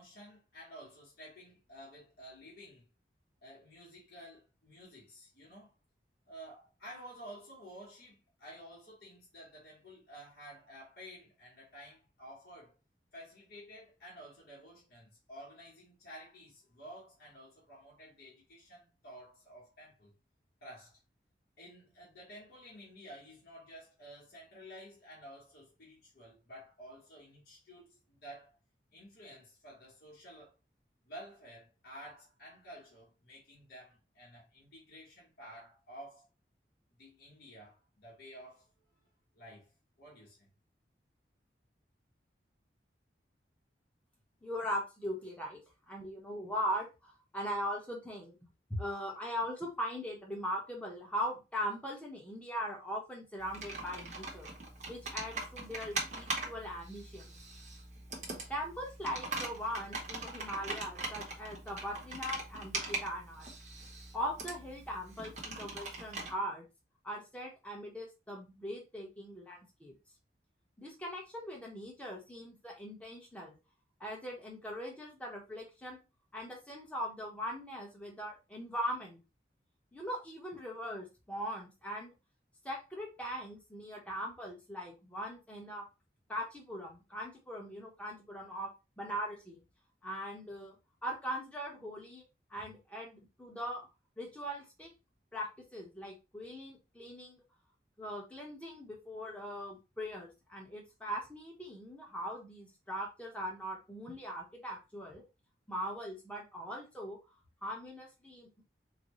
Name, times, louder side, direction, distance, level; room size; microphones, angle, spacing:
voice 1, 0.0-2.9 3.4-5.7 6.3-12.7 13.1-20.1 20.6-21.0 21.6-28.6 28.9-30.6 31.0-36.3 37.0-38.7 39.4-39.7 40.0-40.5, equal, 65° left, 1.2 m, -52 dB
voice 2, 44.4-45.6 45.9-48.4 48.7-54.5 54.9-57.3 58.5-63.5 64.1-66.7 67.0-69.9 70.8-73.6 74.0-76.0 76.3-79.2 79.9-82.1 82.6-85.8 86.3-88.7 89.0-89.6 90.0-90.8 91.0-92.2 92.5-93.9 94.2-94.9 95.3-97.4 98.0-105.2 105.7-107.2 107.6-108.6, equal, 5° left, 0.9 m, -40 dB
Computer keyboard, 53.4-66.3, right 3 dB, 40° right, 0.9 m, -41 dB
4.0 x 2.1 x 3.0 m
head